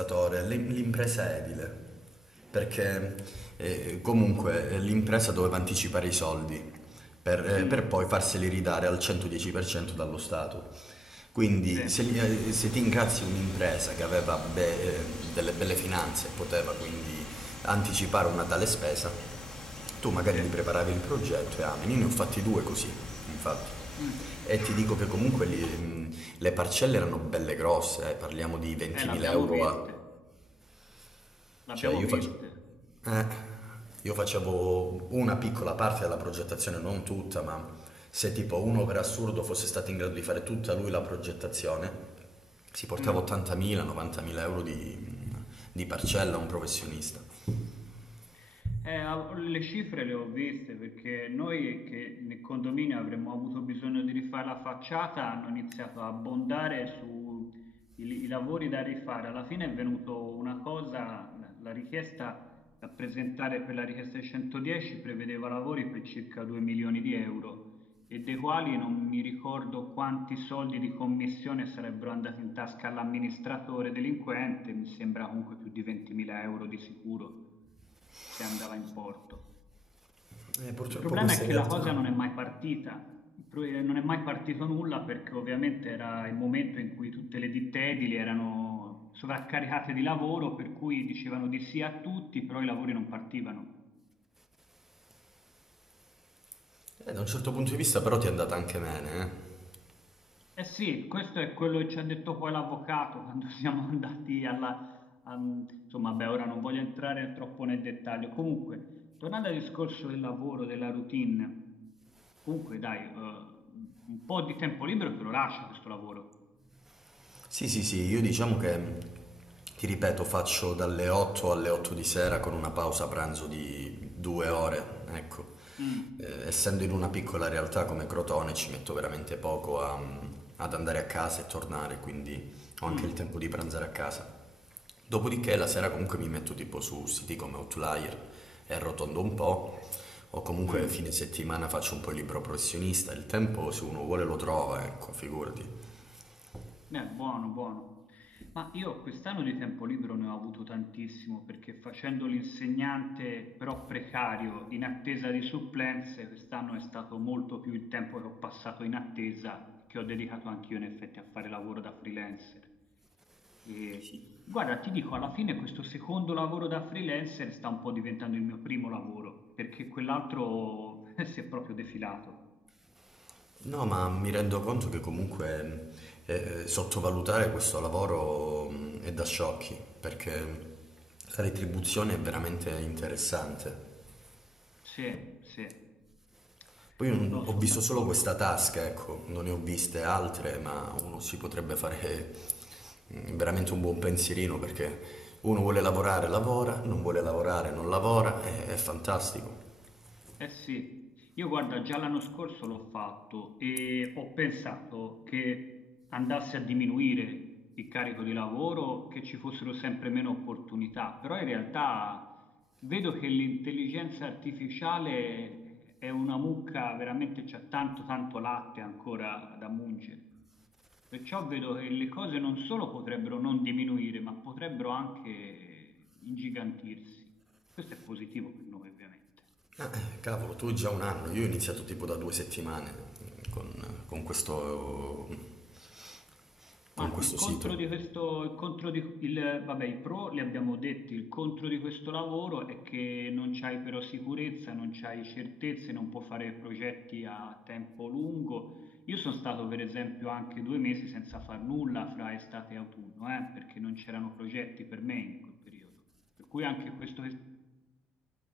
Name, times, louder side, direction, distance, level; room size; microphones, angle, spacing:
voice 1, 0.0-19.4 19.8-29.8 30.8-31.2 31.8-32.3 33.0-42.3 42.7-48.2 48.6-48.9 78.1-78.7 80.3-81.9 97.0-99.6 117.1-134.4 135.0-146.8 148.4-148.5 164.0-164.1 173.2-180.8 181.2-184.2 185.1-185.2 186.7-199.6 200.2-200.4 229.8-236.2 236.6-237.7, right 1 dB, 10° right, 0.6 m, -32 dB
sound 1, 11.9-25.8, left 1 dB, 15° left, 1.6 m, -42 dB
voice 2, 28.9-29.7 31.7-32.3 43.0-43.2 48.3-57.5 58.0-62.4 62.8-67.6 68.1-77.3 78.3-79.2 81.0-83.0 83.5-93.7 100.6-104.9 105.3-108.8 109.2-111.5 112.5-116.3 125.8-126.2 132.8-133.1 140.7-140.9 146.9-147.9 148.1-162.5 163.7-164.0 164.5-172.4 184.8-185.7 187.3-188.1 200.4-200.9 201.4-205.7 206.1-207.4 207.8-212.2 212.8-220.2 221.1-225.9 226.2-227.2 227.8-229.2 237.0-248.7 249.1-255.3 255.7-255.9 256.5-257.3, left 5 dB, 45° left, 0.5 m, -35 dB
5.5 x 5.2 x 5.7 m
supercardioid pair, 80°, 4 cm